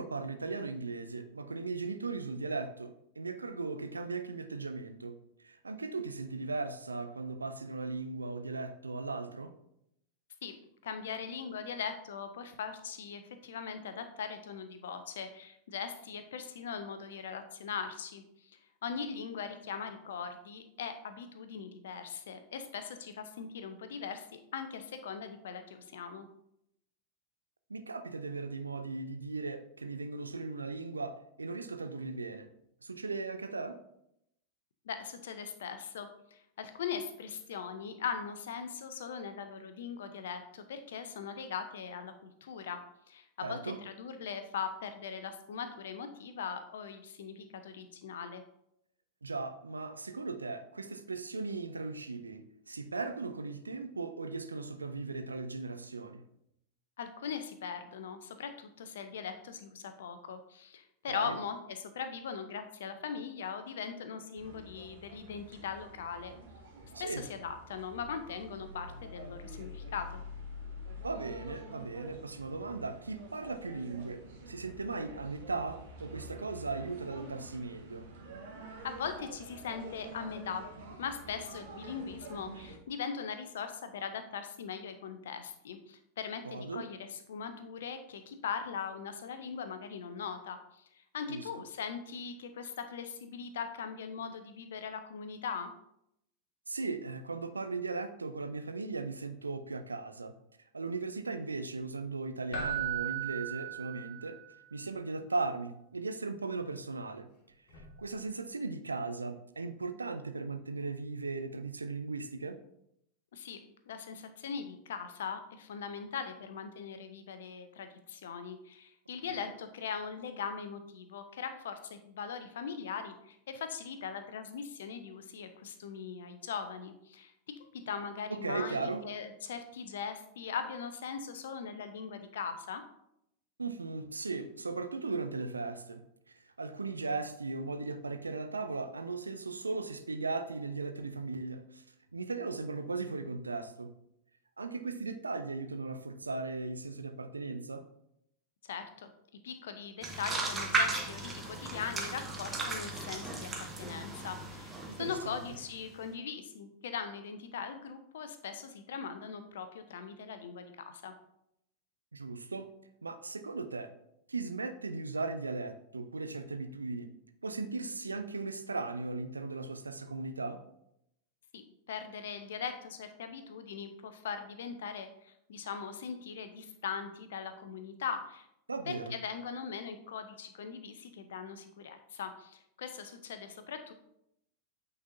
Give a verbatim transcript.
Parlo italiano e inglese, ma con i miei genitori uso il dialetto e mi accorgo che cambia anche il mio atteggiamento. Anche tu ti senti diversa quando passi da una lingua o dialetto all'altro? Sì, cambiare lingua o dialetto può farci effettivamente adattare tono di voce, gesti e persino il modo di relazionarci. Ogni lingua richiama ricordi e abitudini diverse e spesso ci fa sentire un po' diversi anche a seconda di quella che usiamo. Mi capita di avere dei modi di dire che mi vengono solo in una lingua e non riesco a tradurli bene. Succede anche a te? Beh, succede spesso. Alcune espressioni hanno senso solo nella loro lingua o dialetto perché sono legate alla cultura. A volte Certo. tradurle fa perdere la sfumatura emotiva o il significato originale. Già, ma secondo te queste espressioni intraducibili si perdono con il tempo o riescono a sopravvivere tra le generazioni? Alcune si perdono, soprattutto se il dialetto si usa poco, però Ok. molte sopravvivono grazie alla famiglia o diventano simboli dell'identità locale. Spesso si Sì. adattano, ma mantengono parte del loro significato. Va bene, va bene. Prossima domanda. Chi parla più lingue si sente mai a metà o questa cosa aiuta ad adattarsi meglio? A volte ci si sente a metà, ma spesso il bilinguismo diventa una risorsa per adattarsi meglio ai contesti, permette di Ovvio, cogliere sfumature che chi parla una sola lingua magari non nota. Anche tu giusto. senti che questa flessibilità cambia il modo di vivere la comunità? Sì, eh, quando parlo in dialetto con la mia famiglia mi sento più a casa. All'università invece, usando italiano o inglese solamente, mi sembra di adattarmi e di essere un po' meno personale. Questa sensazione di casa è importante per mantenere vive le tradizioni linguistiche? Sì, la sensazione di casa è fondamentale per mantenere vive le tradizioni. Il dialetto crea un legame emotivo che rafforza i valori familiari e facilita la trasmissione di usi e costumi ai giovani. Ti capita magari Ok, mai chiaro. che certi gesti abbiano senso solo nella lingua di casa? Mhm, sì, soprattutto durante le feste. Alcuni gesti o modi di apparecchiare la tavola hanno senso solo se spiegati nel dialetto di famiglia. In italiano sembrano quasi fuori contesto. Anche questi dettagli aiutano a rafforzare il senso di appartenenza? Certo, i piccoli dettagli come gesti o riti quotidiani rafforzano il senso di appartenenza. Sono Giusto. codici condivisi che danno identità al gruppo e spesso si tramandano proprio tramite la lingua di casa. Giusto. Ma secondo te, chi smette di usare il dialetto oppure certe abitudini può sentirsi anche un estraneo all'interno della sua stessa comunità? Sì, perdere il dialetto o certe abitudini può far diventare, diciamo, sentire distanti dalla comunità, perché Davvero? vengono meno i codici condivisi che danno sicurezza. Questo succede soprattutto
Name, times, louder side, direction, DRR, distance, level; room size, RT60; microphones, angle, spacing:
voice 1, 0.0-9.5 27.7-32.5 32.8-33.8 43.4-43.8 49.2-56.2 61.1-61.4 66.9-67.2 71.0-78.1 86.4-86.9 91.3-91.5 96.7-100.3 100.7-104.4 104.7-107.3 108.0-112.6 128.3-129.0 133.6-136.0 136.6-141.8 142.1-143.9 144.6-147.8 154.9-155.4 162.1-162.7 163.0-163.9 164.3-167.1 167.4-170.6 178.7-179.1, right 3 dB, 80° right, 10 dB, 0.4 m, -37 dB
voice 2, 10.8-26.3 34.9-42.8 43.1-48.4 57.0-66.3 67.0-70.2 78.8-80.6 81.0-95.7 113.3-113.6 113.9-127.3 127.6-132.8 148.6-149.1 149.4-161.1 171.5-178.5 178.9-183.9, left 6 dB, 60° left, 9 dB, 0.6 m, -40 dB
sound 1, 64.4-82.8, equal, 55° right, 1.2 m, -48 dB
Keyboard (musical), 102.5-104.5 107.7-107.9, right 8 dB, 40° left, 1.3 m, -36 dB
sound 2, 150.0-155.9, right 3 dB, 15° right, 1.1 m, -36 dB
8.5 x 4.1 x 2.7 m, 0.78 s
figure-of-eight pair, 90°, 0 cm